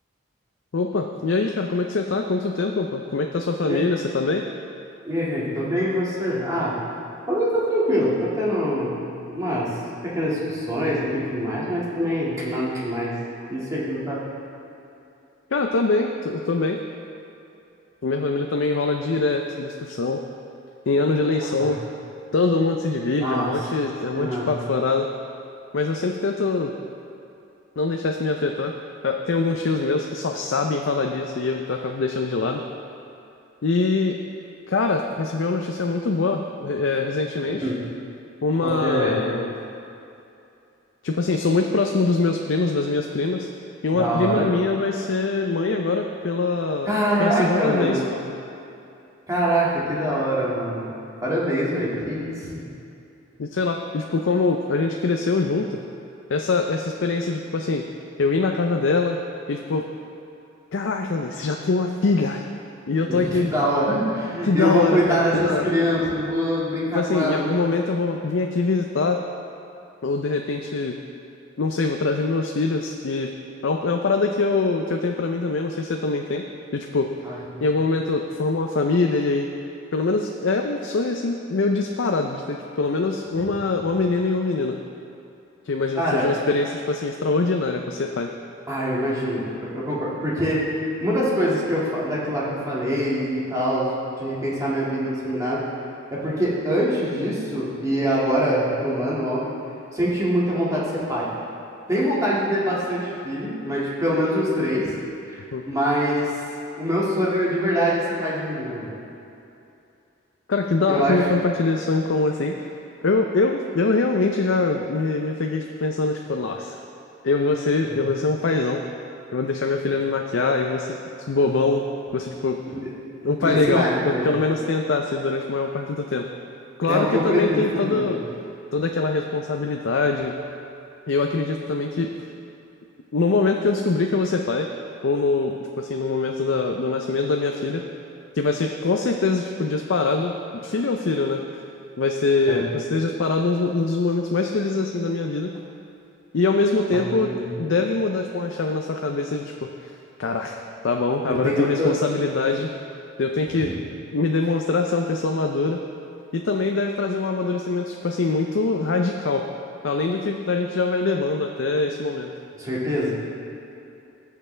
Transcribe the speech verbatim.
Opa, e aí, cara, como é que você tá? Quanto tempo, pô? Como é que tá sua E aí, família? Você tá bem? e aí, Felipe, tô bem, e você? Ah, também tô tranquilo, tô tendo umas pequenas discussões aqui e tudo mais, mas também nada demais. Isso aí, como tá? Cara, tá bem, tô, tô bem. Minha família também rola direto essa discussão. Em ano de eleição, todo mundo se divide, é um monte, Nossa, é um monte de papo aham. furado. Mas eu sempre tento não deixar isso me afetar. Ah, tem alguns tios meus que só sabem falar disso e eu acabo deixando de lado. E, cara, recebi uma notícia muito boa, é, recentemente. Hum, qual que é? Uma Tipo assim, sou muito próximo dos meus primos, das minhas primas, e uma Da prima hora. minha vai ser mãe agora pela, pela Caraca, segunda vez, mano. pô. Caraca, que da hora, mano. Parabéns, velho. Que isso? E sei lá, e, tipo, como a gente cresceu junto, essa, essa experiência de, tipo assim, eu ir na casa dela e, tipo, caraca, velho, você já tem uma filha. E eu tô Que aqui, da hora. que da Eu vou hora, cuidar cara, que da dessas hora. crianças, vou Tipo brincar assim, com em algum elas. momento eu vou vir aqui visitar, ou de repente, não sei, vou trazer meus filhos. E é uma, é uma parada que eu, que eu tenho pra mim também, não sei se você também tem. E tipo, em algum momento forma uma família e aí, pelo menos é um sonho assim, meio disparado, de ter tipo, pelo menos uma, uma menina e uma menina. Que eu imagino que seja uma Cara, experiência, tipo assim, extraordinária pra ser pai. ah, eu imagino, eu, eu concordo. Porque uma das coisas que eu, fa- daquilo lá que eu falei e tal, de repensar minha vida no seminário, é porque antes disso, e agora retomando, óbvio, sempre tive muita vontade de ser pai. Tenho vontade de ter bastante filho, mas pelo menos uns três. Mas o meu sonho de verdade é ser pai de menina, velho. Cara, que da Eu hora que a gente acho. compartilha esse sonho comum assim. Eu, eu, eu realmente já me, me peguei tipo, pensando, tipo, nossa, eu vou ser, eu vou ser um paizão. Eu vou deixar minha filha me maquiar e vou ser esse bobão, vou ser, tipo, um pai Desse legal. naipe, Pe- Pelo né? menos tentar ser durante a maior parte do tempo. Claro Quero que também compreender tem esse toda, sentimento. toda aquela responsabilidade. E eu acredito também que no momento que eu descobri que eu vou ser pai, ou no, tipo assim, no momento da- do nascimento da minha filha, que vai ser com certeza, tipo, disparado, filho ou filho, né? Vai ser, vai É, ser disparado um dos um dos momentos mais felizes, assim, da minha vida. E ao mesmo tempo, imagina. deve mudar, tipo, uma chave na sua cabeça de, tipo, caraca, tá bom, Eu agora eu tenho tenho. eu- responsabilidade, eu tenho que me demonstrar ser uma pessoa madura. E também deve trazer um amadurecimento, tipo assim, muito radical. Além do que a gente já vai levando até esse momento. Certeza?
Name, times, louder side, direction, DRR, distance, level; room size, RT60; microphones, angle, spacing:
voice 1, 0.7-4.4 15.5-16.8 18.0-20.2 20.9-21.8 22.3-25.1 25.7-26.7 27.8-28.7 29.0-32.6 33.6-34.2 34.7-37.7 38.4-39.5 41.0-43.5 43.8-46.9 47.2-48.2 53.4-55.8 56.3-57.8 58.2-59.2 59.5-59.8 60.7-62.4 62.9-63.5 64.4-65.7 66.9-69.2 70.0-71.0 71.6-73.3 73.6-76.4 76.7-77.1 77.6-79.5 79.9-84.8 85.6-88.3 105.5-105.6 110.5-112.5 113.0-116.8 117.2-118.8 119.3-121.0 121.3-121.8 122.1-122.6 123.2-126.3 126.8-128.2 128.7-130.4 131.1-132.1 133.1-134.7 135.0-137.8 138.4-141.6 142.0-145.5 146.3-149.9 150.2-150.6 150.8-152.7 153.2-153.7 154.1-155.8 156.3-159.4 159.8-162.3, left 3 dB, 70° left, 3 dB, 0.5 m, -23 dB
voice 2, 5.0-6.7 7.3-9.7 10.0-13.1 13.5-14.2 21.6-21.8 23.2-23.5 24.1-24.5 37.4-37.8 38.6-39.2 43.9-44.5 46.9-48.1 49.3-50.9 51.2-52.6 63.1-67.8 77.2-77.6 86.0-86.2 88.7-95.6 96.1-99.5 99.9-101.3 101.9-104.9 105.7-106.3 106.8-108.9 110.9-111.2 117.9-118.0 122.7-122.9 123.2-124.3 126.9-128.2 142.5-142.6 146.9-147.5 151.3-151.9 153.6-153.7 162.6-163.2, equal, 15° right, -7 dB, 1.9 m, -24 dB
17.0 x 6.7 x 3.3 m, 2.7 s
head